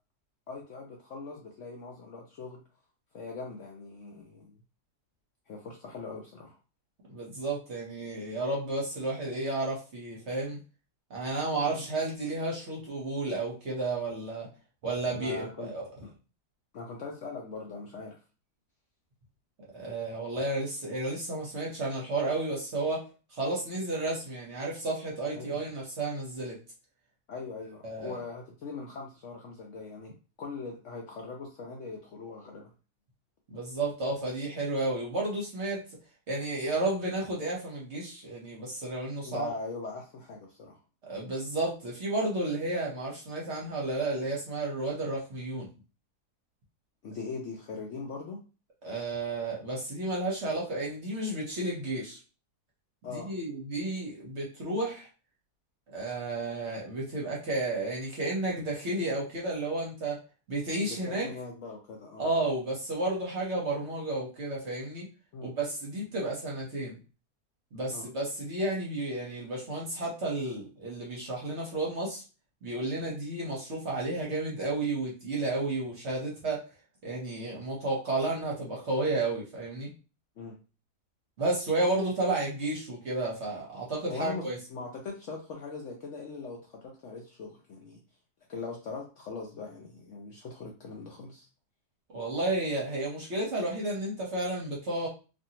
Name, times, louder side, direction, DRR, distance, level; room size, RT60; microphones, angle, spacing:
voice 1, 0.5-2.6 3.1-4.6 5.5-6.6 11.7-11.8 15.0-15.7 16.0-16.1 16.7-18.2 25.4-25.6 27.3-30.1 30.4-32.7 39.2-40.8 47.0-48.4 53.0-53.3 61.1-62.2 65.3-65.5 67.9-68.1 80.4-80.6 84.1-84.4 84.7-88.0 88.5-91.5, left 4 dB, 65° left, 0 dB, 0.7 m, -41 dB
voice 2, 7.1-10.6 11.1-14.5 14.8-15.9 19.7-23.0 23.3-26.6 27.8-28.1 33.5-35.9 36.3-39.5 41.0-45.7 48.8-52.2 53.1-55.1 55.9-60.2 60.5-61.3 62.2-65.1 65.4-67.0 67.7-72.2 72.6-76.7 77.0-79.9 81.4-84.6 92.1-95.1, right 2 dB, 55° right, -3 dB, 0.9 m, -32 dB
2.6 x 2.6 x 2.7 m, 0.33 s
omnidirectional pair, 1.7 m